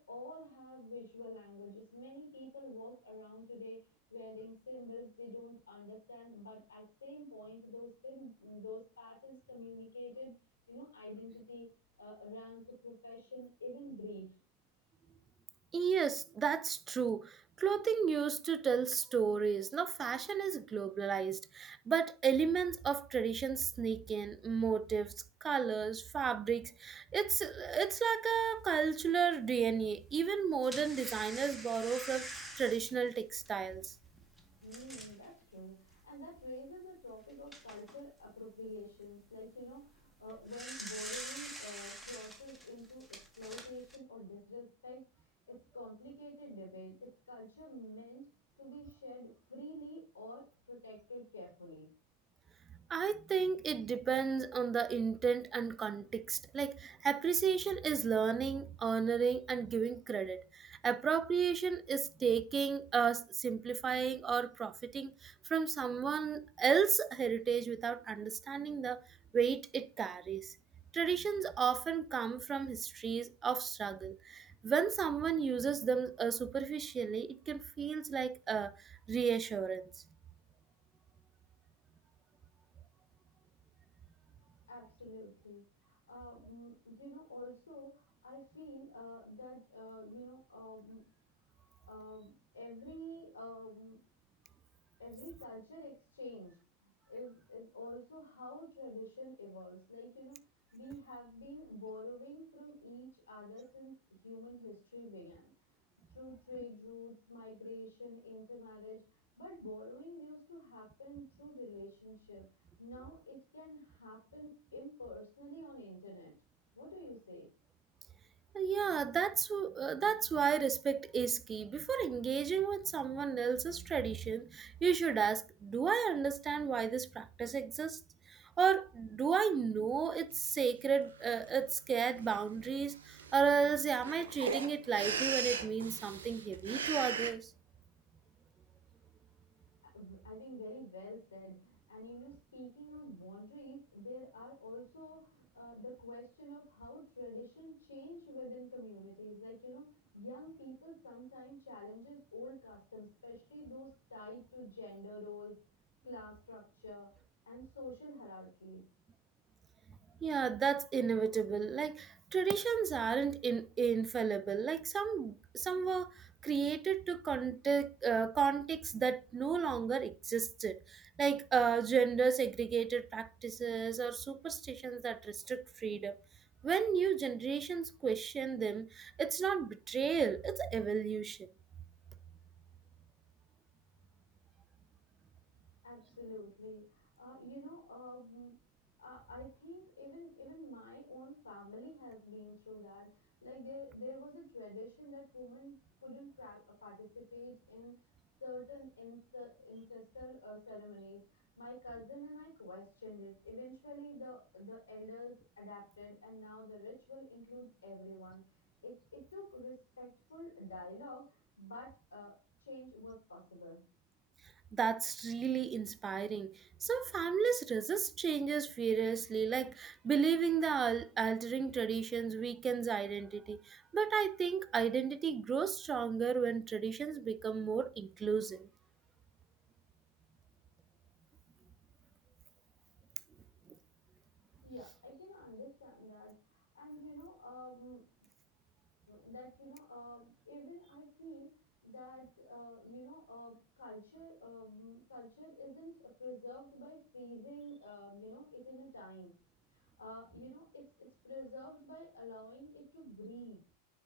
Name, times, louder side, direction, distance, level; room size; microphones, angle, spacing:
voice 1, 0.0-3.8 4.1-10.3 10.7-11.7 12.0-14.3 34.6-45.0 45.5-48.3 48.6-51.9 84.7-91.0 91.9-94.0 95.0-100.4 100.7-105.5 106.1-109.0 109.4-112.5 112.8-116.3 116.7-117.5 139.8-155.6 156.0-157.2 157.5-158.9 185.8-188.6 189.0-195.7 196.0-197.9 198.4-208.5 208.8-212.3 212.6-213.8 234.6-238.0 239.1-241.5 241.8-249.3 249.7-253.6, left 1 dB, 70° left, 4.4 m, -49 dB
voice 2, 15.7-25.1 25.4-33.9 52.9-69.0 69.3-70.5 70.9-79.9 118.5-128.0 128.3-137.5 160.2-176.1 176.6-181.4 214.7-216.5 216.8-228.7, right 6 dB, 20° right, 0.6 m, -33 dB
Sliding Door Blinds, 28.1-28.2 28.7-28.8 30.3-35.3 35.9-36.0 36.4-36.5 37.1-38.0 40.2-44.0, right 1 dB, 5° right, 2.0 m, -47 dB
sound 1, 130.5-130.6 131.0-131.5 132.2-132.4 132.6-132.7 132.9-137.3, right 6 dB, 65° right, 1.1 m, -38 dB
9.8 x 7.1 x 2.8 m
figure-of-eight pair, 90°, 0 cm